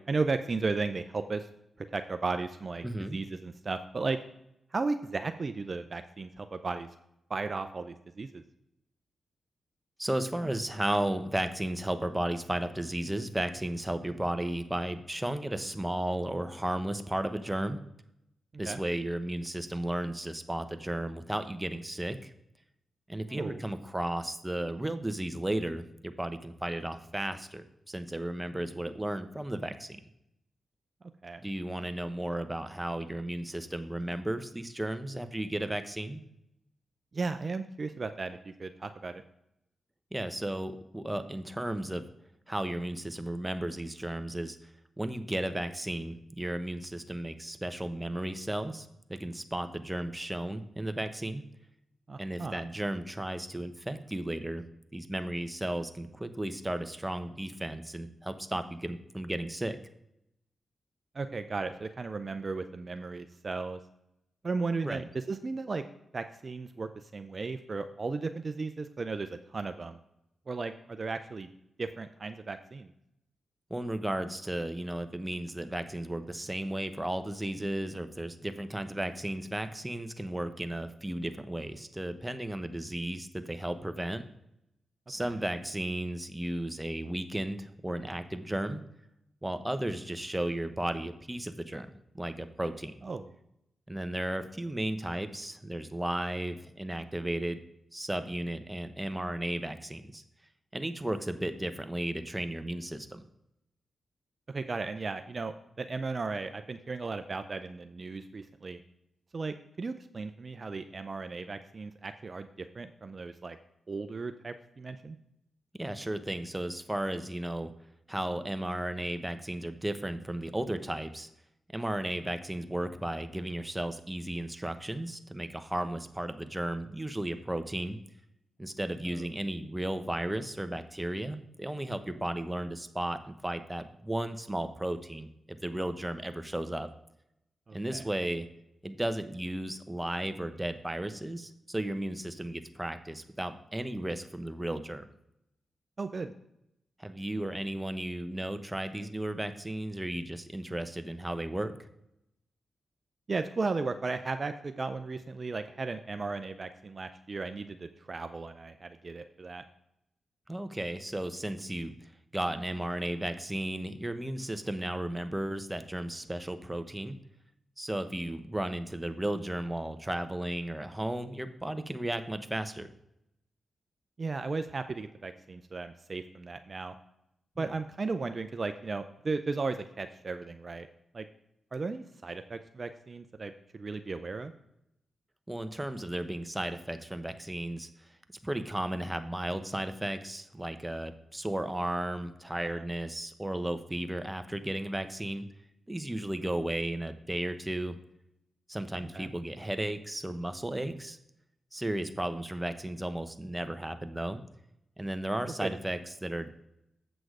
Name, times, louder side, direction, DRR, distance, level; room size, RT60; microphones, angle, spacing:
voice 1, 0.1-1.5 1.8-2.8 3.1-4.2 4.7-6.9 7.3-8.4 18.6-18.8 23.3-23.6 31.0-31.4 37.1-39.2 52.1-52.6 61.1-63.8 64.4-65.8 66.1-70.0 70.5-71.5 71.8-72.9 85.2-85.3 93.0-93.3 104.5-108.8 109.3-113.6 113.9-115.2 129.1-129.3 137.7-138.0 146.0-146.3 153.3-159.6 174.2-176.9 177.6-180.9 181.1-181.3 181.7-184.5 192.6-192.8 199.0-199.3 205.6-205.7, right 4 dB, 50° right, 9 dB, 0.5 m, -35 dB
voice 2, 2.8-3.2 10.0-17.8 18.6-22.3 23.1-30.0 31.4-36.2 40.1-42.1 42.5-44.6 45.0-51.4 52.2-54.6 54.9-59.8 64.8-65.0 73.7-84.2 85.1-88.8 89.4-91.9 92.1-92.9 93.9-97.6 97.9-100.2 100.7-103.2 115.8-117.7 118.1-121.3 121.7-128.0 128.6-135.3 135.6-136.9 137.7-138.5 138.8-145.0 147.0-151.8 160.5-167.2 167.8-172.9 177.6-177.7 185.5-187.9 188.4-195.5 195.9-198.0 198.7-201.2 201.7-204.4 205.0-206.5, right 1 dB, 15° right, 9 dB, 0.9 m, -34 dB
7.8 x 6.2 x 4.8 m, 0.80 s
supercardioid pair, 50°, 0 cm